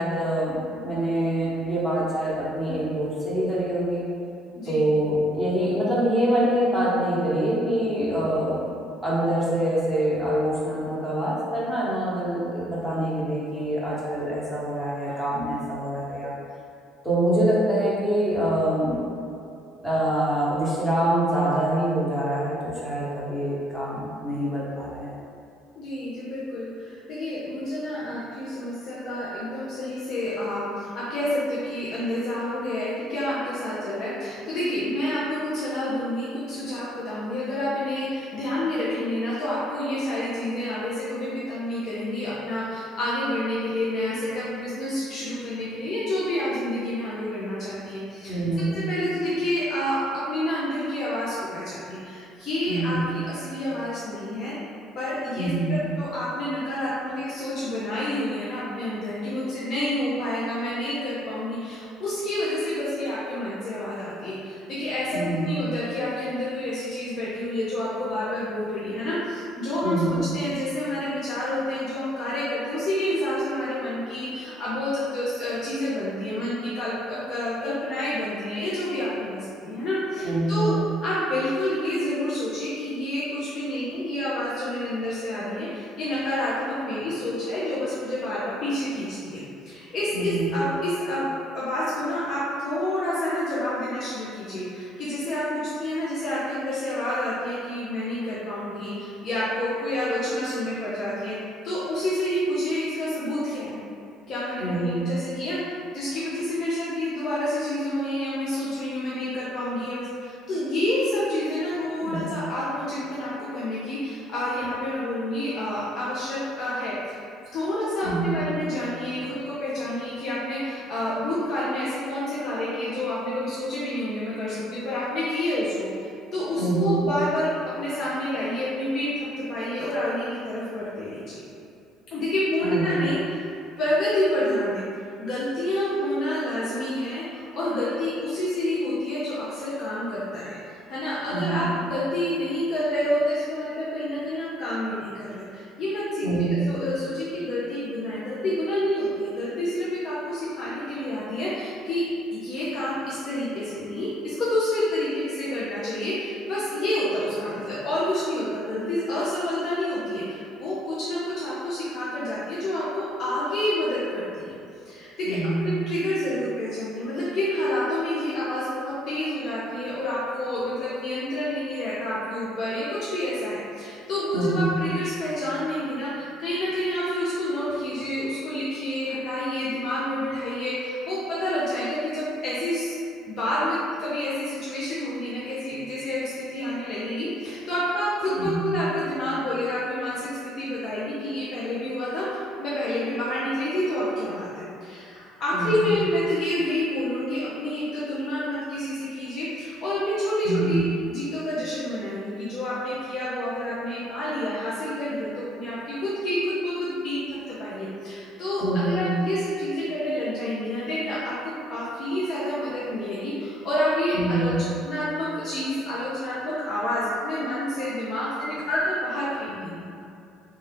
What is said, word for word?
मैंने ये बात शायद अपनी एक दोस्त से ही करी होगी। तो जी। यही मतलब ये वाली बात नहीं करी है कि अ, अंदर से ऐसे आलोचनात्मक आवाज़, पर हाँ, नॉर्मल बताने के लिए कि आजकल ऐसा हो रहा है, काम में ऐसा हो रहा है या तो मुझे लगता है कि अम, अ, विश्राम ज़्यादा ही हो जा रहा है, तो शायद कभी काम नहीं बन पा रहे हैं। जी, जी, बिल्कुल। देखिए, मुझे ना आपकी समस्या का एकदम सही से अ, आप कह सकते हो कि अंदाज़ा हो गया है कि क्या आपके साथ चल रहा है। तो देखिए, मैं आपको कुछ सलाह दूँगी, कुछ सुझाव बताऊँगी, अगर आप इन्हें ध्यान में रखेंगे ना, तो आपको ये सारी चीज़ें आगे से कभी भी तंग नहीं करेंगी, अपना आगे बढ़ने के लिए, नया सेटअप, बिज़नेस शुरू करने के लिए या जो भी आप ज़िंदगी में आगे करना चाहती हैं। हुँ, हुँ। सबसे पहले तो देखिए अ, अपनी ना अंदर की आवाज़ को पहचानिए। ये हुँ, हुँ। आपकी असली आवाज़ नहीं है, पर ये हुँ, हुँ। सिर्फ़ जो आपने नकारात्मक एक सोच बनाई हुई है ना अपने अंदर कि मुझसे नहीं हो पाएगा, मैं नहीं कर पाऊँगी, उसकी वज़ह से बस ये आपके मन से आवाज़ आती है। देखिए, ऐसा हुँ, कुछ हुँ। नहीं होता कि आपके अंदर कोई ऐसी चीज़ बैठी हुई है जो आपको बार-बार बोल रही है, है ना? जो हम हुँ, हुँ। सोचते हैं, जैसे हमारे विचार होते हैं, जो हम कार्य करते हैं, उसी के हिसाब से हमारे मन की आप बोल सकते हो स चीज़ें बनती हैं, मन की कल्प क कल्पनाएँ बनती हैं या जो भी आप कह सकती हैं, है ना? हुँ, हुँ। तो आप बिल्कुल ये ज़रूर सोचिए कि ये कुछ भी नहीं है, ये आवाज़ जो मेरे अंदर से आ रही है, ये नकारात्मक मेरी सोच है जो बस मुझे बार-बार पीछे खींचती है। इस हुँ, इस हुँ। अब इस अब आवाज़ को ना आप थोड़ा-सा ना जवाब देना शुरू कीजिए, कि जैसे आप पूछती हैं ना, जैसे आपके अंदर से आवाज़ आती है कि मैं नहीं कर पाऊँगी या आपको कोई आलोचना सुनने पड़ जाती है, तो उसी से ही पूछिए इसका सबूत क्या है? क्या मैंने हुँ, कभी हुँ। कुछ ऐसा किया जिसकी वज़ह से मेरे साथ ये दोबारा से चीज़ें हो रही हैं या मैं सोच रही हूँ मैं नहीं कर पाऊँगी या वैसे तो ये सब चीज़ें ना थोड़ा-सा आत्मचिंतन आपको करने की अ, यहाँ पे मैं बोलूँगी अ, आवश्यक अ, है। थोड़ा-सा हुँ, अपने हुँ। बारे में जानिए, खुद को पहचानिए कि आपने अ, भूतकाल में ऐसे कौन-से कार्य किए जो आपने कभी सोचे भी नहीं होंगे मैं कर सकती हूँ, पर आपने किए उसको। तो हुँ, उसको हुँ। बार-बार अपने सामने लाइए, अपनी पीठ थपथपाइए और आगे की तरफ बढ़ते रहिए। देखिए, हाँ पूर्णता जी। नहीं, प्रगति पर ध्यान दें। गलतियाँ होना लाज़मी है और गलती उसी से ही होती है जो अक्सर काम करता है। है ना? हुँ, अगर हुँ। आप गलती नहीं कर रहे हो तो इसका मतलब कहीं न कहीं आप काम भी नहीं कर रहे हो। ये मत हुँ, सीखिए हुँ। सो अ, सोचिए कि गलती एक गुनाह है। गलती गुनाह नहीं होती है। गलती सिर्फ़ एक आपको सिखाने के लिए आती है कि ये काम इस तरीके से नहीं, इसको दूसरे तरीके से करना चाहिए। बस ये होता है उसका मतलब और कुछ नहीं होता। गलती असफलता नहीं होती है। वो कुछ ना कुछ आपको सिखा कर जाती है जो आपको आगे मदद करती है। देखिए, हुँ, हुँ। अपने ट्रिगर ज़रूर पहचानिए मतलब किन हालातों में ये आवाज़ बहुत तेज़ हो जाती है और आपको मतलब नियंत्रण नहीं रहता आपके ऊपर या कुछ भी ऐसा है। तो वो हुँ, जब आप हुँ। ट्रिगर्स पहचान लेंगी ना, कहीं न कहीं आप फिर उसको नोट कीजिए, उसको लिखिए, हटाइए, दिमाग में बिठाइए। वो पता लग जाएगा कि जब ऐसी स बाद में कभी ऐसी सिचुएशन होगी ना, कैसी जैसी अब स्थिति आने लगेगी, तो आपका खुद ब खुद आपका दिमाग बोलेगा, आपकी मानसिक स्थिति बताएगी कि ये पहले भी हुआ था, मैं पहले भी बाहर निकली थी, तो अब क्या बात है। हाँ आखिरी जी। में मैं तो ये यही बोलूँगी अपनी एक तो तुलना मत किसी से कीजिए और अपनी हुँ, छोटी-छोटी हुँ। जीतों का जश्न मनाइए कि जो आपने किया वो अगर आपने पा लिया, हासिल कर लिया तो अपने आप की खुद की खुद ब खुद पीठ थपथपाइए। तो हुँ, अगर आप हुँ। ये सब चीज़ें करने लग जाएँगी ना, देखना आपको काफ़ी ज़्यादा मदद मिलेगी और आप ये हुँ, हुँ। आलोचनात्मक चीज़, आलोचनात्मक आवाज़ अपने मन से, दिमाग से निकाल कर बाहर फेंक देंगी।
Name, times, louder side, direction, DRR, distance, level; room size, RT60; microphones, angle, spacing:
voice 1, 0.0-4.0 4.7-8.7 9.0-16.3 17.0-19.0 19.8-25.2 48.3-48.8 52.7-53.0 55.4-55.8 65.1-65.5 69.8-70.3 80.2-80.8 90.1-90.6 104.6-105.0 112.0-112.2 118.0-118.5 126.6-127.1 132.6-133.1 141.3-141.7 146.2-146.7 165.2-165.7 174.3-174.8 188.4-188.7 195.5-196.0 200.4-200.8 208.6-209.0 214.1-214.5, right 1 dB, ahead, -9 dB, 1.0 m, -25 dB
voice 2, 4.5-4.9 25.8-48.4 48.7-54.6 54.9-80.7 81.0-91.3 91.5-101.4 101.6-103.8 104.3-117.2 117.5-131.4 132.1-133.4 133.8-134.8 135.2-146.3 146.7-152.0 152.3-164.6 164.9-182.9 183.3-200.8 201.1-219.9, left 1 dB, 50° left, -8 dB, 0.5 m, -28 dB
2.7 x 2.3 x 3.3 m, 2.5 s
cardioid pair, 100°, 0 cm